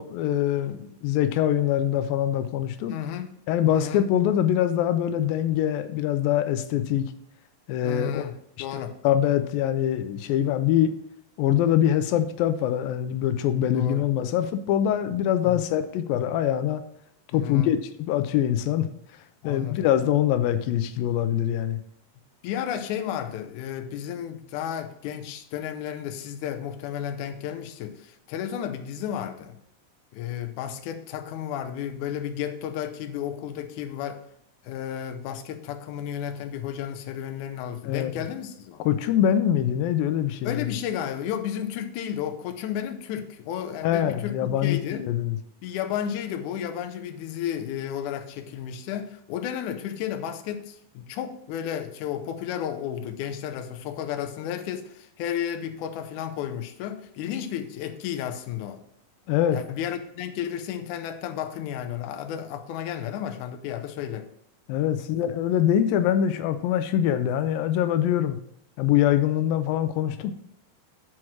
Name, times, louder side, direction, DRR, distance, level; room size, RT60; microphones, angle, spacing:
voice 1, 0.0-2.9 3.5-7.1 7.7-8.3 9.0-10.9 11.4-16.8 17.3-18.9 19.4-21.8 37.8-38.2 38.8-40.7 43.8-45.4 59.3-59.6 64.7-68.4 68.8-70.3, left 11 dB, 90° left, 10 dB, 2.4 m, -24 dB
voice 2, 2.9-3.3 3.7-4.0 7.8-9.0 13.7-14.1 15.4-15.6 17.3-17.7 19.4-19.9 22.4-29.6 30.1-34.2 34.6-38.8 40.4-45.1 45.6-58.8 59.5-64.3, left 9 dB, 75° left, 7 dB, 2.0 m, -33 dB
7.5 x 4.7 x 5.8 m, 0.75 s
omnidirectional pair, 4.0 m